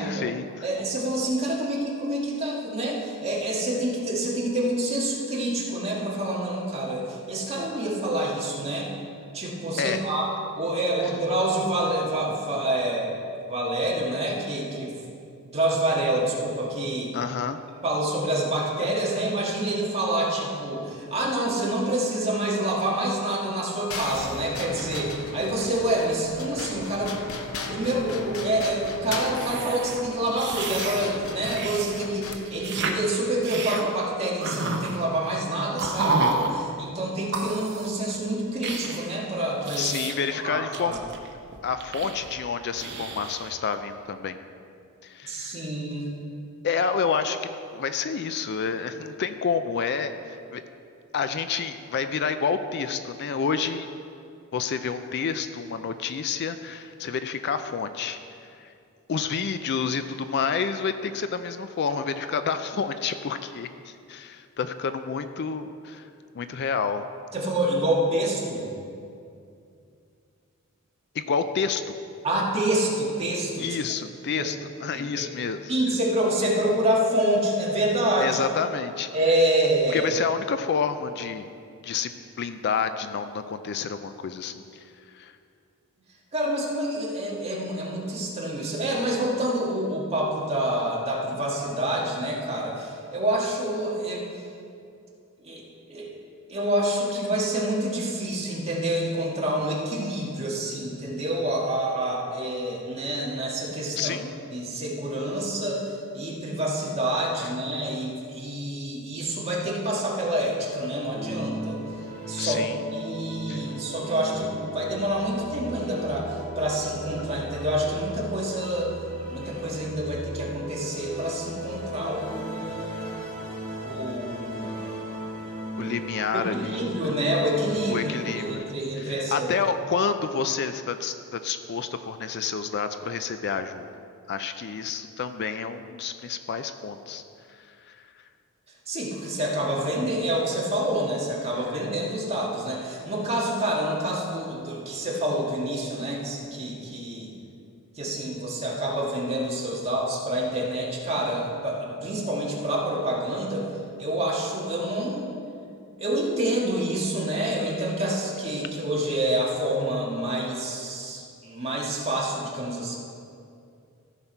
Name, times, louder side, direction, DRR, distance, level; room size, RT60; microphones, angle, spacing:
voice 1, 0.0-0.7 9.8-10.0 17.1-17.6 39.8-41.0 41.6-44.4 45.0-45.7 46.6-50.6 51.1-53.9 54.5-58.2 58.6-58.7 59.1-66.1 66.3-67.0 71.1-72.0 73.6-75.7 78.2-79.1 79.9-81.5 81.8-82.1 82.4-84.8 85.1-85.3 104.0-104.3 107.4-107.5 112.3-112.8 113.5-113.6 125.8-126.8 127.9-128.7 129.0-133.8 134.3-137.2 137.5-138.0, left 6 dB, 50° left, 10 dB, 0.4 m, -29 dB
voice 2, 0.6-8.9 9.3-10.3 10.5-13.2 13.5-14.9 15.4-17.1 17.8-27.1 27.7-39.9 40.4-41.0 45.3-46.1 67.3-68.7 72.2-73.8 74.4-74.5 75.2-75.3 75.7-78.4 79.1-80.1 86.3-94.2 95.4-95.6 95.9-96.1 96.5-104.2 104.5-111.8 112.3-112.6 112.9-118.9 119.3-123.1 123.8-124.7 126.3-129.5 138.9-147.3 148.0-153.7 154.0-155.3 156.0-163.0, right 1 dB, 30° right, -3 dB, 1.7 m, -27 dB
sound 1, 23.9-32.4, left 3 dB, 70° left, 0.8 m, -36 dB
sound 2, 29.3-32.0 32.3-33.0 33.4-33.8 34.4-35.0 35.8-36.5 37.3-38.0 38.6-39.1 39.6-40.3 40.7-42.4 42.7-43.6, right 3 dB, 55° right, 0.8 m, -30 dB
sound 3, 111.1-128.5, equal, 5° left, 2.3 m, -36 dB
15.0 x 5.8 x 4.5 m, 2.5 s
head